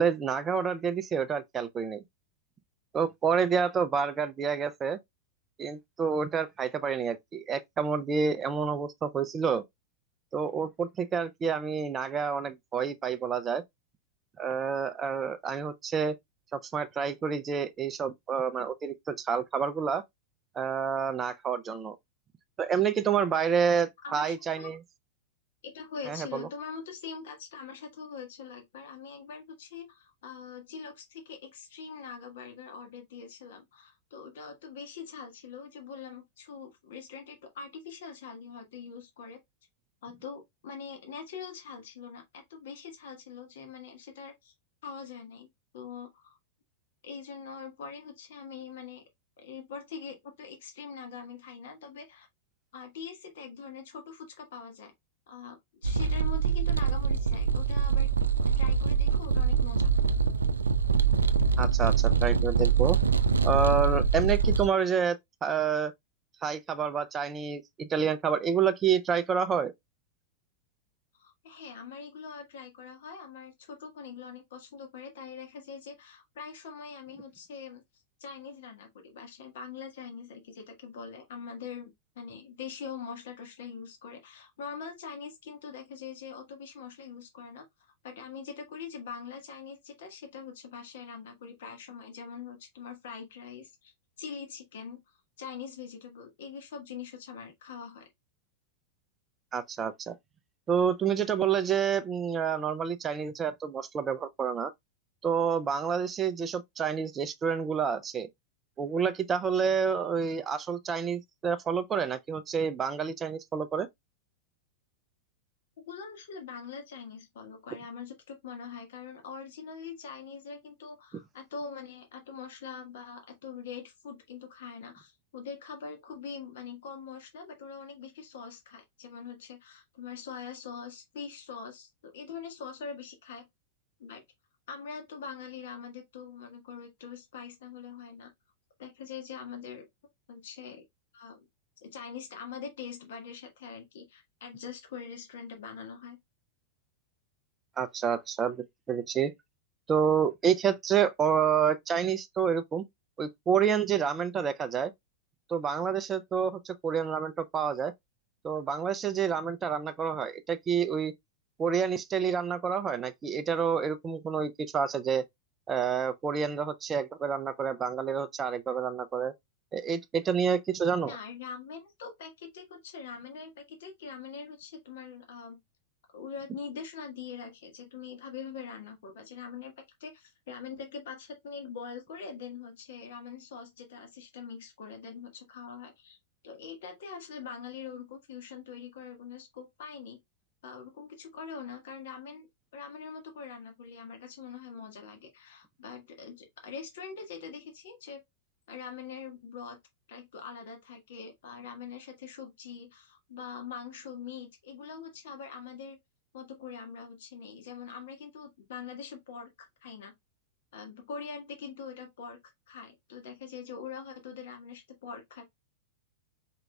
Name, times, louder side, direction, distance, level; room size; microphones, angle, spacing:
voice 1, 0.0-2.0 2.9-5.0 5.6-9.6 10.3-13.6 14.4-16.1 16.5-20.0 20.6-22.0 22.6-24.8 26.1-26.5 61.6-63.0 63.4-65.9 66.4-69.7 99.5-100.2 100.7-104.7 105.2-108.3 108.8-113.9 147.8-149.3 149.9-152.8 153.2-154.9 155.5-157.9 158.4-161.1 161.6-165.2 165.7-169.3 169.7-171.2, right 7 dB, 25° right, 0.5 m, -28 dB
voice 2, 24.0-24.8 25.6-39.4 40.0-44.5 44.8-45.5 45.7-46.4 47.0-49.0 49.4-52.3 52.7-54.9 55.3-58.1 58.4-59.9 71.2-77.8 78.2-87.6 88.0-93.9 94.2-95.0 95.4-98.1 115.8-133.4 134.0-134.2 134.7-138.3 138.8-139.8 140.3-140.8 141.1-141.5 141.8-146.2 171.0-175.6 176.1-179.7 180.0-186.2 186.4-190.2 190.6-198.2 198.7-199.8 200.1-206.0 206.3-210.1 210.7-215.5, left 6 dB, 65° left, 1.4 m, -43 dB
sound 1, 55.8-64.7, right 6 dB, 80° right, 0.4 m, -24 dB
4.6 x 3.8 x 2.2 m
figure-of-eight pair, 95°, 0 cm